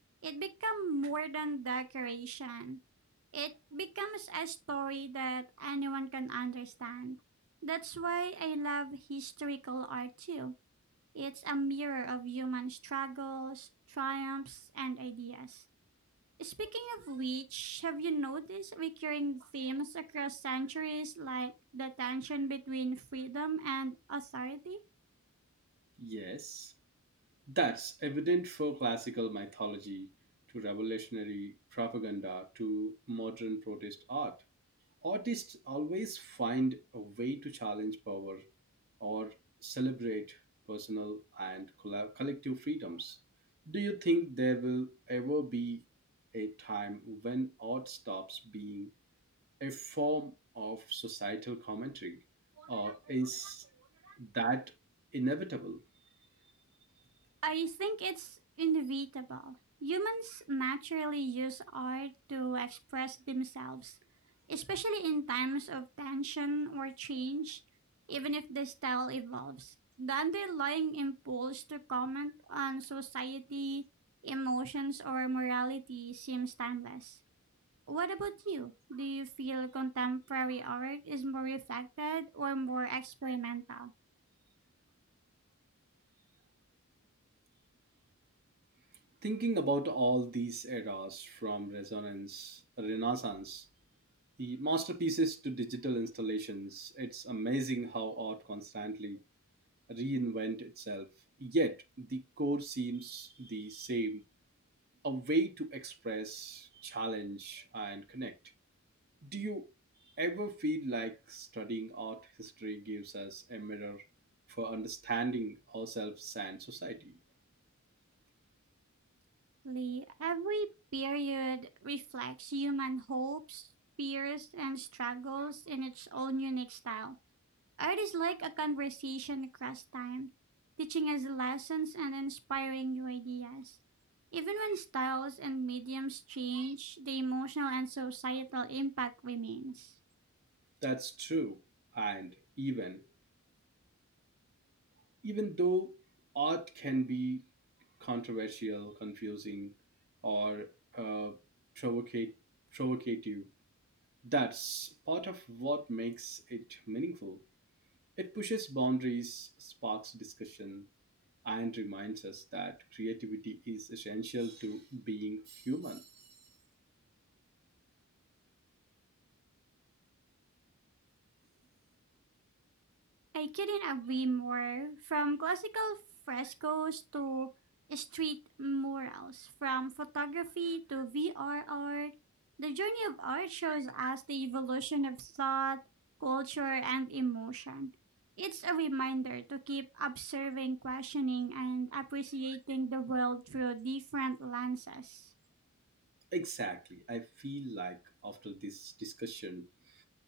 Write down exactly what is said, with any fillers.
It becomes more than decoration. It becomes a story that anyone can understand. That's why I love historical art too. It's a mirror of human struggles, triumphs, and ideas. Speaking of which, have you noticed recurring themes across centuries like the tension between freedom and authority? Yes, that's evident for classical mythology to revolutionary propaganda to modern protest art. Artists always find a way to challenge power or celebrate personal and colla- collective freedoms. Do you think there will ever be a time when art stops being a form of societal commentary, or is that inevitable? I think it's inevitable. Humans naturally use art to express themselves, especially in times of tension or change, even if the style evolves. The underlying impulse to comment on society, emotions, or morality seems timeless. What about you? Do you feel contemporary art is more reflected or more experimental? Thinking about all these eras from resonance, Renaissance, the masterpieces to digital installations, it's amazing how art constantly reinvent itself. Yet the core seems the same, a way to express, challenge, and connect. Do you ever feel like studying art history gives us a mirror for understanding ourselves and society? Lee, every period reflects human hopes, fears, and struggles in its own unique style. Art is like a conversation across time, teaching us lessons and inspiring new ideas. Even when styles and mediums change, the emotional and societal impact remains. That's true. And even even though art can be controversial, confusing, or uh, provocate, provocative, that's part of what makes it meaningful. It pushes boundaries, sparks discussion, and reminds us that creativity is essential to being human. I couldn't agree more. From classical frescoes to street murals, from photography to V R art, the journey of art shows us the evolution of thought, culture, and emotion. It's a reminder to keep observing, questioning, and appreciating the world through different lenses. Exactly. I feel like after this discussion,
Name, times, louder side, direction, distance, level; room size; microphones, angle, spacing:
voice 1, 0.2-2.8 3.3-7.2 7.6-10.5 11.1-15.6 16.4-24.8 52.6-52.7 53.1-53.2 54.0-54.2 57.4-59.5 59.8-63.9 64.5-67.6 68.1-73.8 74.2-77.2 77.9-83.9 119.6-120.7 120.9-123.7 124.0-127.2 127.8-130.3 130.8-133.8 134.3-139.9 173.3-176.0 176.3-177.5 177.9-182.1 182.6-185.8 186.2-187.9 188.4-195.3, right 4 dB, 85° right, 0.6 m, -36 dB
voice 2, 26.0-26.7 27.5-30.1 30.5-34.4 35.0-38.5 39.0-39.4 39.6-40.4 40.7-43.2 43.7-45.8 46.3-48.9 49.6-52.2 52.7-53.6 54.2-54.7 55.1-55.8 89.2-93.7 94.4-99.2 99.9-101.1 101.4-104.2 105.0-108.3 109.2-109.7 110.2-114.0 114.6-117.2 140.8-141.6 141.9-143.1 145.2-146.0 146.3-147.4 148.0-149.7 150.2-150.7 150.9-151.4 151.8-152.3 152.7-153.5 154.2-157.4 158.2-160.9 161.4-166.1 196.3-199.7, right 2 dB, 45° right, 0.8 m, -36 dB
7.7 x 2.7 x 2.6 m
head